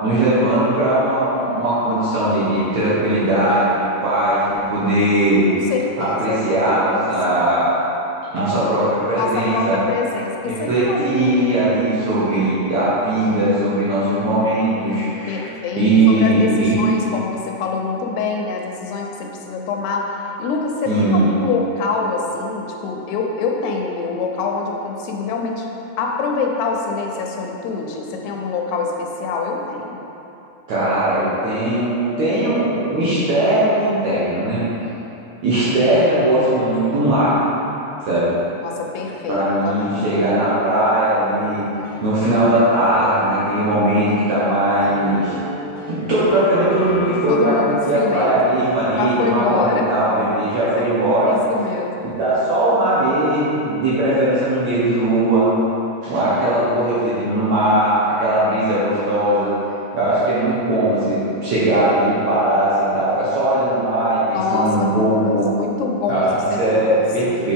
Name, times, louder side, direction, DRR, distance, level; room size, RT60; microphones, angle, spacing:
voice 1, 0.0-5.7 6.0-7.7 8.3-9.8 10.5-15.4 15.8-16.8 20.9-21.3 30.7-34.6 35.4-37.4 38.0-38.4 39.3-41.6 42.0-45.3 45.9-51.3 52.2-55.5 56.0-59.5 59.9-65.5 66.1-66.3 66.6-67.5, right 1 dB, 60° right, -10 dB, 2.0 m, -19 dB
voice 2, 5.5-7.1 9.2-11.4 15.3-25.7 26.0-30.0 38.6-40.0 47.3-48.4 48.9-49.9 50.8-50.9 51.2-51.9 64.3-67.4, left 4 dB, 85° left, 1 dB, 2.8 m, -25 dB
sound 1, 41.2-52.9 53.2-53.3, equal, 65° left, 1.7 m, -35 dB
8.5 x 5.9 x 3.6 m, 3.0 s
omnidirectional pair, 4.7 m